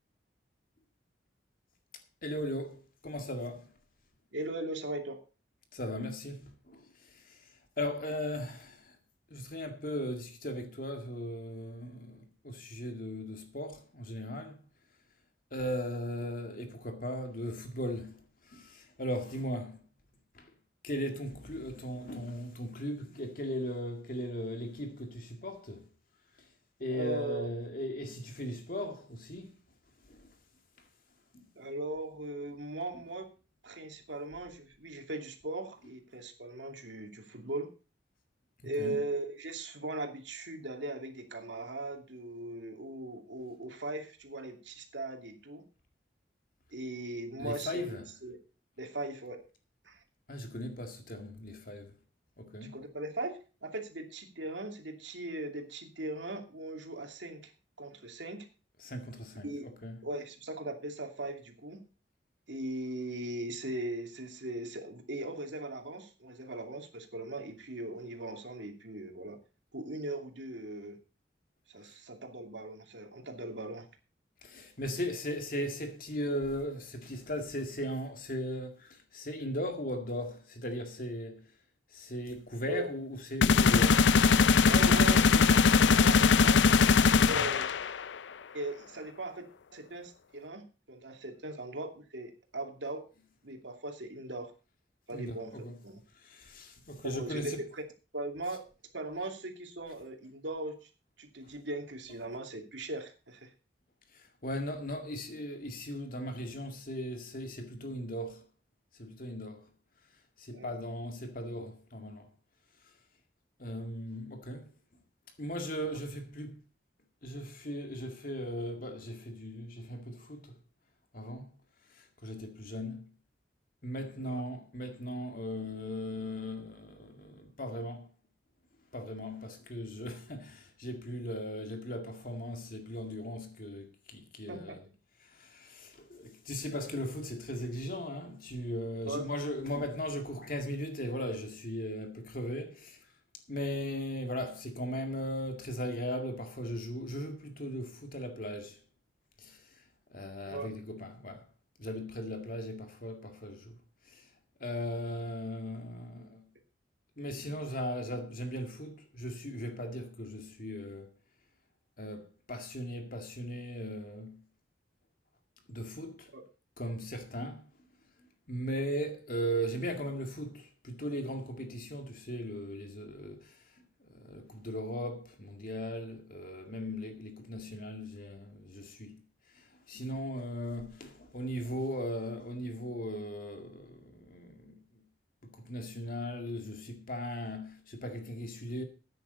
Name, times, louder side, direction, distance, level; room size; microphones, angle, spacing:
voice 1, 2.2-3.7 5.7-9.0 9.3-14.7 15.5-19.8 20.3-20.5 20.8-25.9 26.8-29.6 30.1-30.4 31.3-31.5 32.9-33.0 38.8-39.0 47.4-48.1 50.3-51.9 52.4-52.8 58.8-60.0 71.8-72.0 74.4-81.5 81.9-84.1 87.3-87.5 95.1-95.8 96.1-97.6 101.4-101.5 104.1-108.5 108.9-109.7 110.4-112.3 113.6-114.7 115.4-116.6 117.2-120.6 121.1-121.6 121.9-123.1 123.8-128.1 128.9-134.8 135.2-143.1 143.5-148.8 149.4-149.8 150.1-151.5 151.8-153.8 154.0-154.3 154.6-156.5 157.2-161.1 162.0-164.4 165.7-166.3 166.8-167.7 168.5-179.2 179.5-185.0 185.4-188.8, equal, 50° left, 2.1 m, -38 dB
voice 2, 4.3-5.2 26.9-27.5 31.6-33.3 33.6-37.7 38.6-45.7 46.7-48.4 48.8-49.4 49.8-50.0 52.7-57.5 57.8-58.5 59.4-59.7 60.0-61.8 62.5-69.4 69.7-71.0 71.7-73.9 82.7-82.9 84.7-86.7 87.3-87.8 88.5-93.0 93.4-94.5 95.1-96.0 97.0-97.8 98.1-98.6 98.9-100.9 101.2-103.5 110.5-110.7 124.2-124.4 134.5-134.8 139.1-139.3 150.4-150.7 166.3-166.4, right 2 dB, 90° right, 2.7 m, -39 dB
sound 1, 83.4-88.1, left 5 dB, 90° left, 0.5 m, -22 dB
14.0 x 9.7 x 3.9 m
head